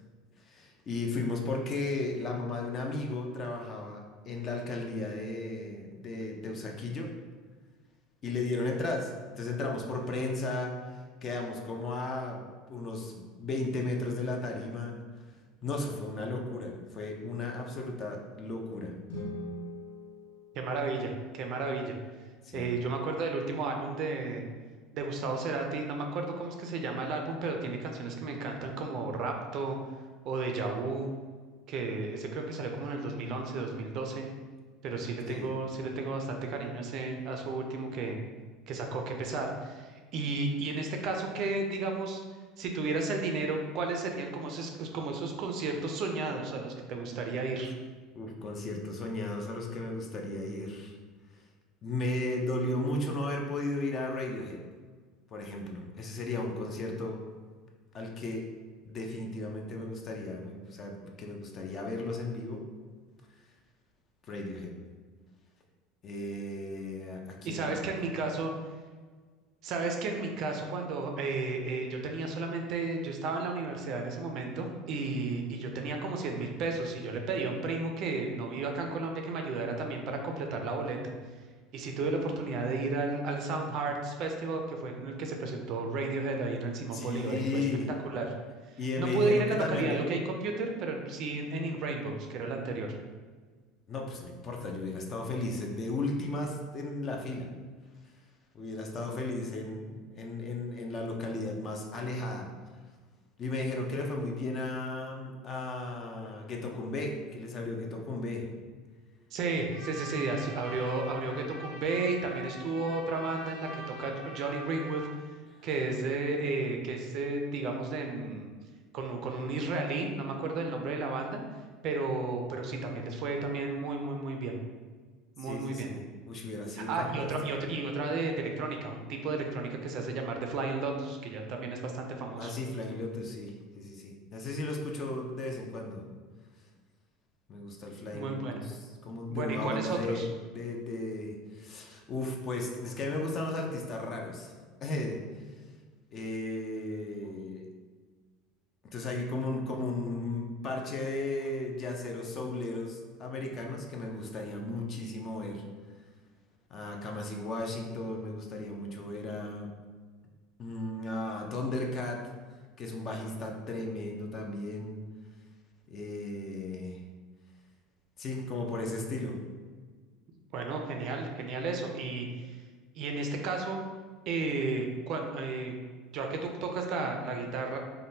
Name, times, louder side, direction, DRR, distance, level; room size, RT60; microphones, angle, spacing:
voice 1, 0.4-7.1 8.2-15.0 15.6-19.0 22.4-22.7 35.3-35.5 48.1-51.0 51.8-54.6 55.3-57.2 57.9-58.5 58.9-62.6 64.3-64.7 66.0-67.8 86.9-87.9 88.8-90.0 93.9-97.5 98.5-102.5 103.4-108.5 115.5-115.6 125.4-126.0 126.3-127.3 132.4-136.1 137.5-144.5 144.8-145.2 146.1-147.6 148.9-155.6 156.7-159.7 160.6-162.2 162.8-165.0 165.9-167.0 168.2-169.4, left 2 dB, 35° left, 2 dB, 0.4 m, -35 dB
sound 1, 19.1-21.2, left 1 dB, 85° left, 0.6 m, -42 dB
voice 2, 20.5-22.0 22.5-24.4 24.9-29.8 30.2-31.1 31.7-34.3 34.8-38.2 38.7-42.2 42.6-47.7 67.4-68.5 69.6-81.0 81.7-87.6 88.0-88.2 89.0-93.0 109.3-115.1 115.6-118.5 118.9-121.4 121.8-124.6 125.4-125.9 126.7-132.5 138.1-138.6 139.3-140.3 170.5-172.6 173.0-173.8 174.3-175.7 176.1-177.8, right 3 dB, 50° right, 3 dB, 0.4 m, -33 dB
Trumpet, 109.7-115.2, left 1 dB, 65° left, 1.5 m, -44 dB
3.5 x 2.2 x 2.7 m, 1.5 s
supercardioid pair, 130°, 0 cm